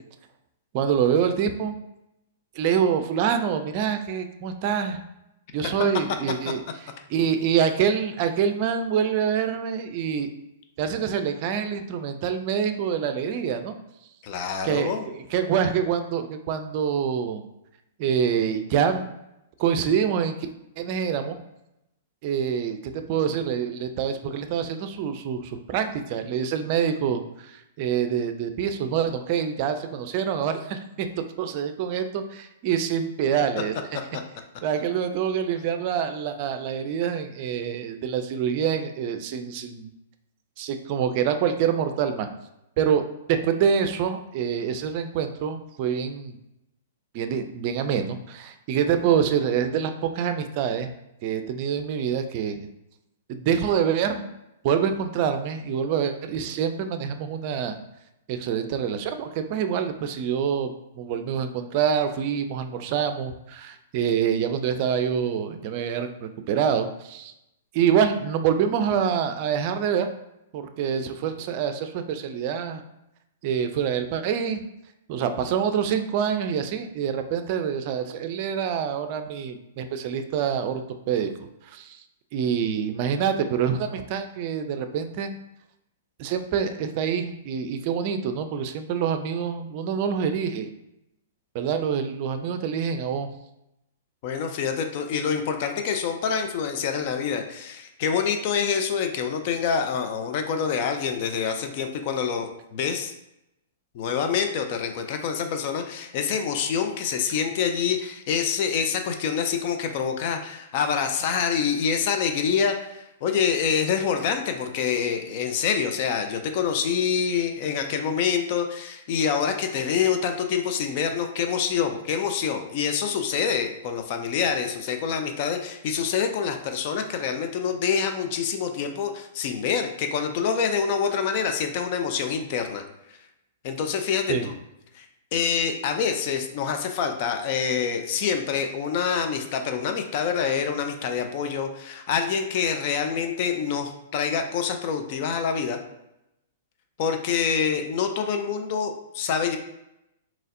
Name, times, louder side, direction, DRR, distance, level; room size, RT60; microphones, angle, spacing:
voice 1, 0.7-1.7 2.6-5.0 5.5-6.6 7.1-10.3 10.8-13.7 14.6-17.4 18.0-19.1 19.6-20.3 20.8-21.4 22.2-31.1 31.4-33.7 34.6-39.9 40.6-42.3 42.8-43.0 43.3-46.4 47.1-50.9 51.2-52.7 53.3-54.2 54.6-57.8 58.3-67.3 67.7-70.1 70.5-72.8 73.4-74.6 75.1-80.8 81.1-81.3 81.6-82.0 82.3-85.3 86.2-90.7 91.5-93.3 134.3-134.5, right 8 dB, 45° right, 8 dB, 0.4 m, -26 dB
voice 2, 14.2-15.1 94.2-103.1 103.9-132.8 133.1-133.2 133.6-134.5 134.9-135.1 135.3-145.8 147.0-149.6, left 7 dB, 45° left, 5 dB, 0.4 m, -26 dB
4.0 x 3.0 x 2.5 m, 0.85 s
figure-of-eight pair, 110°, 0 cm